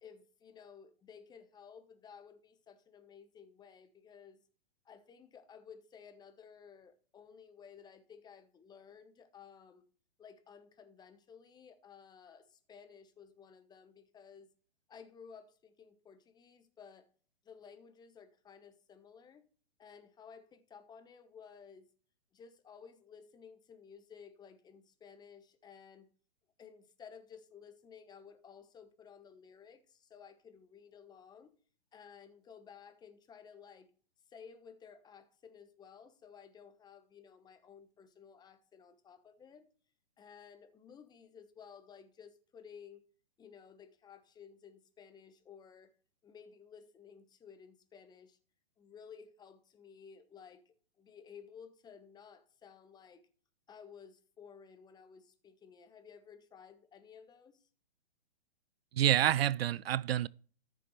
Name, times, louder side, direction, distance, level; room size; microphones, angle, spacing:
voice 1, 0.0-4.4 4.8-9.8 10.2-14.5 14.9-17.1 17.4-19.4 19.8-21.9 22.3-26.1 26.6-31.5 31.9-33.9 34.3-39.6 40.2-43.0 43.4-45.9 46.2-48.4 48.8-53.2 53.7-57.7, left 6 dB, 15° left, 1.0 m, -55 dB
voice 2, 58.9-60.3, right 11 dB, 75° right, 0.5 m, -28 dB
14.0 x 6.9 x 3.1 m
hypercardioid pair, 130°, 31 cm